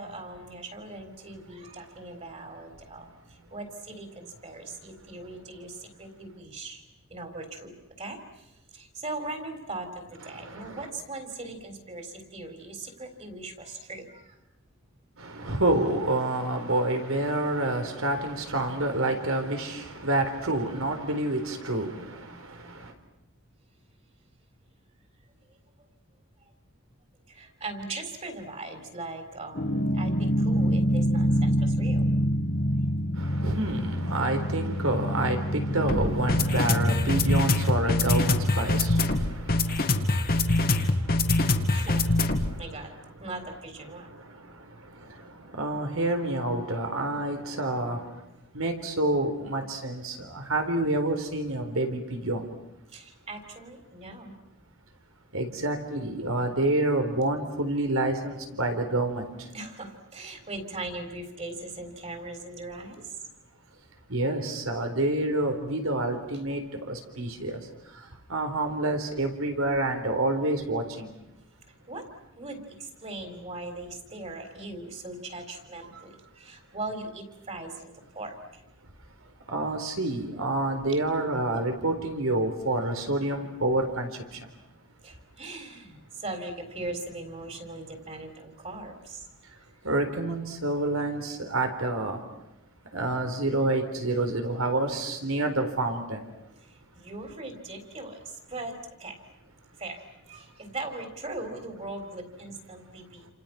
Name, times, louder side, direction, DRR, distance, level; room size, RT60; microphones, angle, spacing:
voice 1, 0.0-3.1 3.5-6.8 7.1-14.4 27.3-32.0 41.7-42.0 42.6-42.9 43.2-44.1 52.9-54.4 59.5-63.1 71.9-72.1 72.4-78.6 85.0-89.3 96.9-98.7 99.0-99.2 99.8-103.3, right 2 dB, 30° right, 6 dB, 3.8 m, -39 dB
voice 2, 10.3-10.8 15.2-22.9 33.2-40.0 40.9-41.0 45.5-48.0 48.5-52.5 55.3-59.3 64.1-67.6 68.3-71.1 79.5-84.1 89.8-92.2 92.9-96.2, right 2 dB, 80° right, 6 dB, 4.1 m, -28 dB
sound 1, 29.5-42.6, left 1 dB, 45° left, 1.9 m, -25 dB
29.0 x 28.0 x 6.1 m, 0.94 s
head